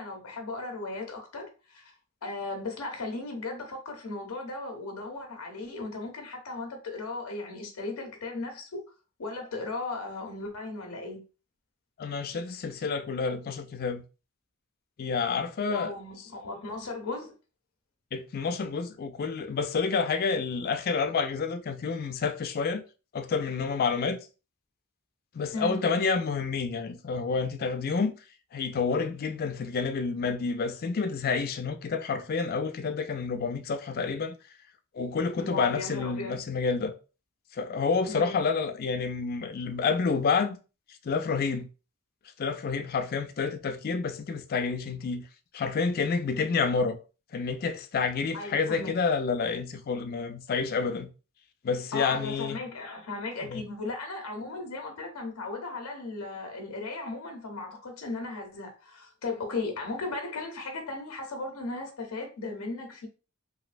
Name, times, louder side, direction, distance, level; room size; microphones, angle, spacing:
voice 1, 0.0-1.9 2.2-8.9 9.2-11.2 15.7-17.3 25.5-25.8 35.4-36.4 38.1-38.5 48.3-49.0 51.9-63.1, left 3 dB, 80° left, 0.7 m, -36 dB
voice 2, 12.0-14.0 15.0-15.9 18.1-22.8 23.1-24.2 25.3-28.1 28.5-34.3 34.9-36.9 37.5-40.6 41.0-41.7 42.4-45.2 45.5-47.0 47.3-51.1 51.6-52.6 53.4-53.6, left 5 dB, 45° left, 0.4 m, -29 dB
3.0 x 2.6 x 2.5 m
head